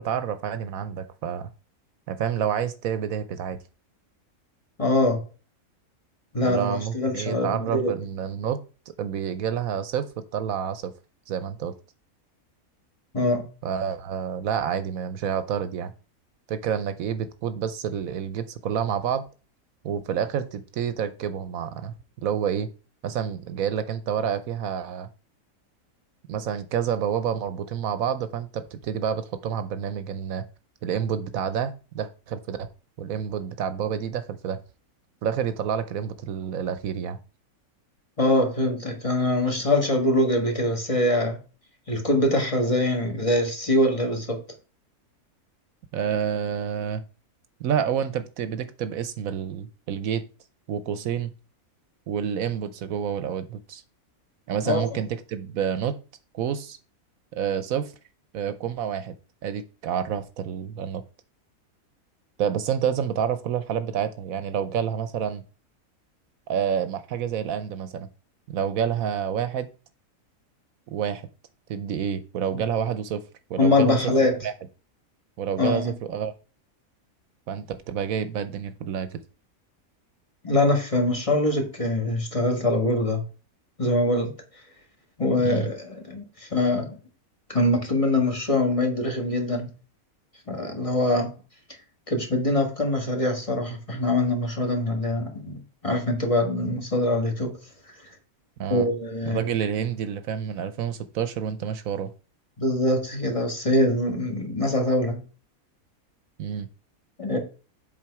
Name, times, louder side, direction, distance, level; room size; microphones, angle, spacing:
voice 1, 0.0-1.5 2.1-3.6 6.4-8.6 9.0-10.1 10.3-10.9 11.3-11.7 13.6-15.9 16.5-19.2 19.8-22.7 23.0-25.1 26.3-30.4 30.8-32.7 33.0-34.6 35.2-37.2 45.9-47.0 47.6-50.2 50.7-51.3 52.1-53.8 54.5-56.0 56.3-56.8 57.3-57.9 58.3-59.1 59.4-61.0 62.4-65.4 66.5-68.1 68.5-69.7 70.9-71.3 71.7-73.2 73.5-74.5 75.4-76.3 77.5-79.2 85.4-85.7 98.6-98.9 99.3-102.1 106.4-106.7, right 8 dB, 70° right, 1.0 m, -28 dB
voice 2, 4.8-5.2 6.3-7.9 13.1-13.4 38.2-41.4 41.9-44.4 54.6-54.9 73.6-74.4 75.6-75.9 80.4-83.2 83.8-84.3 85.2-87.0 87.5-89.7 90.5-91.3 92.1-97.5 98.7-99.4 102.6-105.2 107.2-107.4, left 1 dB, 25° left, 1.5 m, -23 dB
7.5 x 4.2 x 4.7 m
omnidirectional pair, 1.5 m